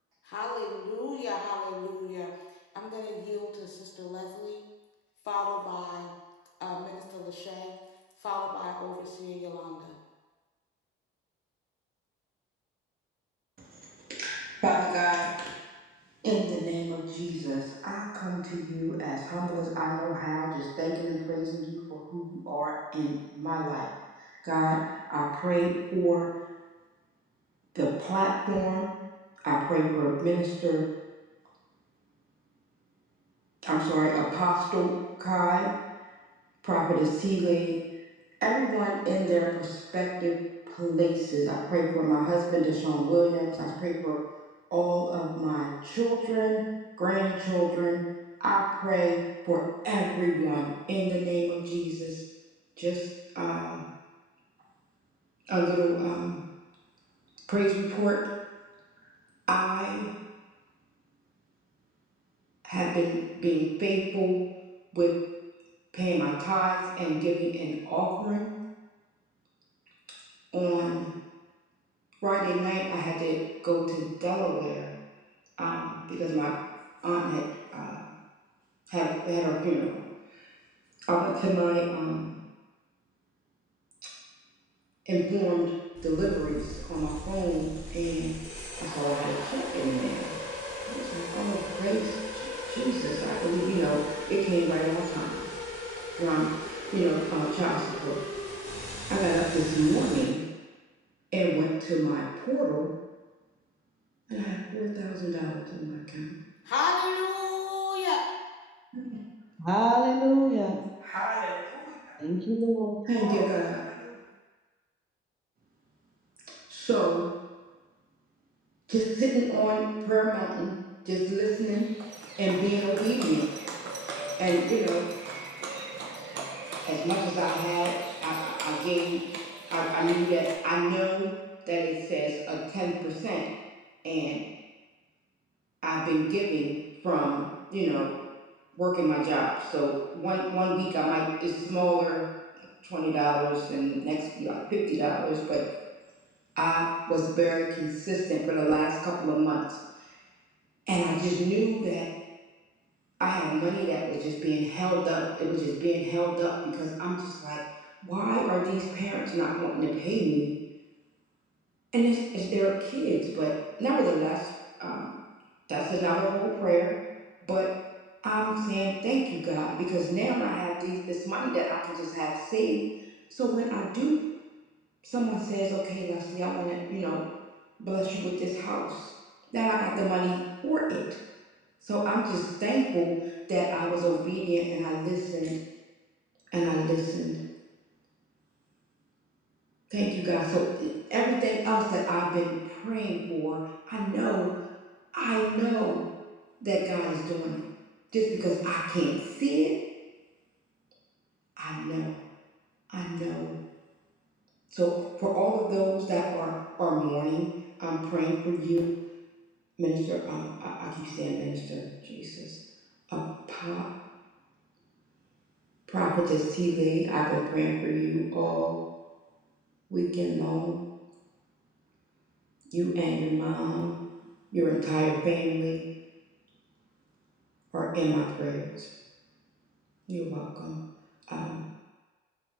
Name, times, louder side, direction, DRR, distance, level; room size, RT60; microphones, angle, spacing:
voice 1, 0.3-2.3 2.7-4.6 5.3-6.1 6.6-7.8 8.2-10.0 106.7-108.2, left 4 dB, 65° left, 1 dB, 0.5 m, -33 dB
voice 2, 14.2-15.5 16.2-23.9 24.2-26.3 27.7-28.9 29.4-30.9 33.6-35.7 36.6-37.8 38.4-40.4 40.7-44.2 44.7-46.6 47.0-48.0 48.4-52.2 52.8-53.9 55.5-56.4 57.5-58.2 59.5-60.1 62.6-64.4 64.9-65.2 65.9-68.5 70.5-71.1 72.2-73.4 73.6-74.9 75.6-76.6 77.0-77.5 77.7-78.1 78.9-80.0 80.3-80.5 81.1-82.4 84.0-84.1 85.1-85.8 86.0-88.4 88.8-90.3 90.9-95.5 96.2-98.2 99.1-100.4 101.3-102.9 104.3-106.3 108.9-109.2 113.1-113.8 116.5-117.3 118.9-120.8 121.0-121.9 122.4-123.5 124.4-125.1 126.8-129.2 129.7-131.3 131.6-133.5 134.0-134.4 135.8-136.8 137.0-138.1 138.8-142.2 142.6-145.6 146.6-149.8 150.9-152.1 153.2-157.6 158.0-160.5 161.9-164.5 164.8-165.1 165.7-166.9 167.5-167.7 168.2-172.8 173.3-174.2 175.0-177.3 177.8-179.1 179.5-181.2 181.8-185.6 186.5-187.4 189.9-193.6 193.9-194.5 195.1-196.1 196.6-197.6 198.1-199.8 201.6-202.2 202.9-203.6 204.7-207.5 207.8-209.0 209.8-212.6 213.1-213.9 215.9-218.8 219.9-220.8 222.7-224.0 224.5-225.8 227.7-228.9 230.1-230.8 231.3-231.6, right 2 dB, 45° right, -4 dB, 0.9 m, -28 dB
sound 1, 86.0-100.2, left 1 dB, 35° left, 1.0 m, -37 dB
voice 3, 109.6-110.8 112.2-113.0, right 1 dB, ahead, -1 dB, 0.3 m, -25 dB
voice 4, 111.0-111.9 113.1-114.2, right 1 dB, 85° right, -10 dB, 0.9 m, -35 dB
Livestock farm animals working animals, 121.4-130.6, right 3 dB, 65° right, 0.4 m, -38 dB
2.5 x 2.4 x 3.1 m, 1.2 s
cardioid pair, 90°, 20 cm